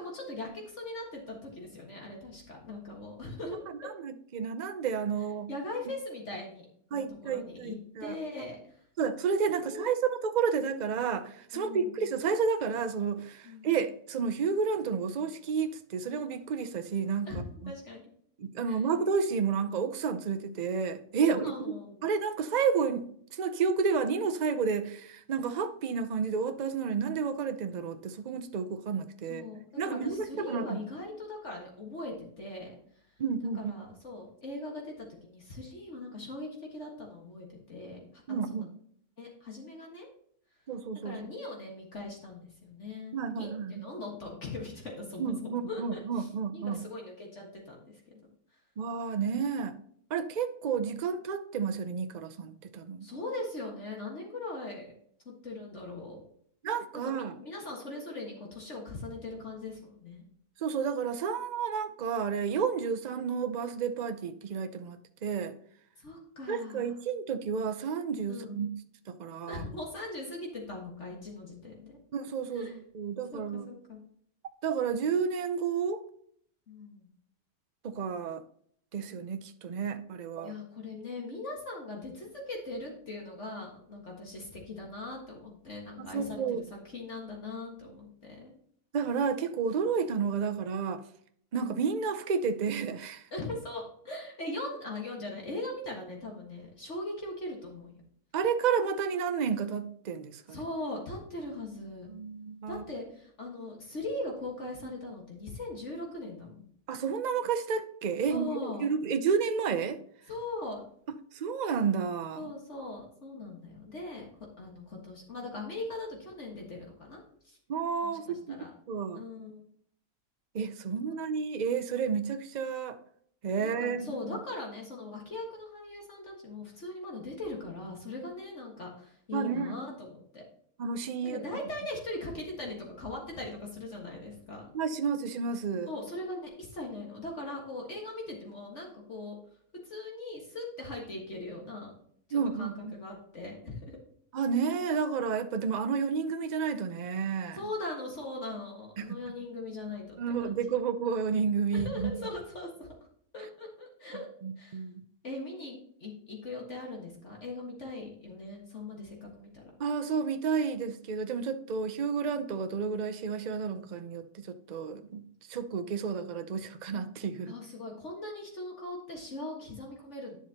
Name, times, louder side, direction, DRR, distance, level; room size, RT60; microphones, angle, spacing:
voice 1, 0.0-3.6 5.5-8.8 9.6-9.9 11.5-12.0 13.4-13.7 17.3-18.1 18.7-18.8 21.2-22.1 29.3-29.6 29.8-32.8 33.6-38.6 39.2-40.1 41.0-45.3 45.7-46.3 46.5-48.0 53.0-54.9 55.4-56.2 56.9-60.2 66.0-67.0 68.3-68.6 69.5-72.0 72.5-72.8 73.3-74.0 76.7-77.1 80.4-88.5 91.6-91.8 93.3-98.0 100.5-102.1 102.7-106.7 108.3-108.9 110.3-110.8 112.4-114.3 114.6-117.6 118.0-118.7 119.2-119.6 123.6-130.4 131.2-134.7 135.9-139.4 139.8-141.9 142.3-144.0 147.5-150.6 151.7-152.9 153.3-154.3 154.6-154.8 155.2-159.7 167.5-170.4, left 2 dB, 50° left, -1 dB, 1.9 m, -40 dB
voice 2, 4.0-5.5 6.9-8.2 9.0-17.7 18.4-21.5 22.0-29.4 29.8-30.8 33.2-33.7 38.3-38.7 40.7-41.2 43.1-43.9 45.2-46.8 48.8-49.8 50.1-53.1 56.6-57.4 60.6-65.6 66.5-68.7 69.1-69.6 72.1-73.7 74.6-76.0 77.8-78.4 78.9-80.5 86.0-86.6 88.9-91.0 91.5-93.3 98.3-100.6 102.1-102.8 106.9-110.0 111.3-112.5 117.7-118.6 118.9-119.2 120.5-123.0 123.4-124.2 129.3-129.8 130.8-131.4 134.7-135.9 142.3-142.9 144.3-147.6 149.0-149.1 150.2-152.1 154.4-155.0 159.8-167.5, right 6 dB, 55° right, 8 dB, 0.4 m, -31 dB
10.5 x 7.2 x 2.8 m, 0.63 s
omnidirectional pair, 1.6 m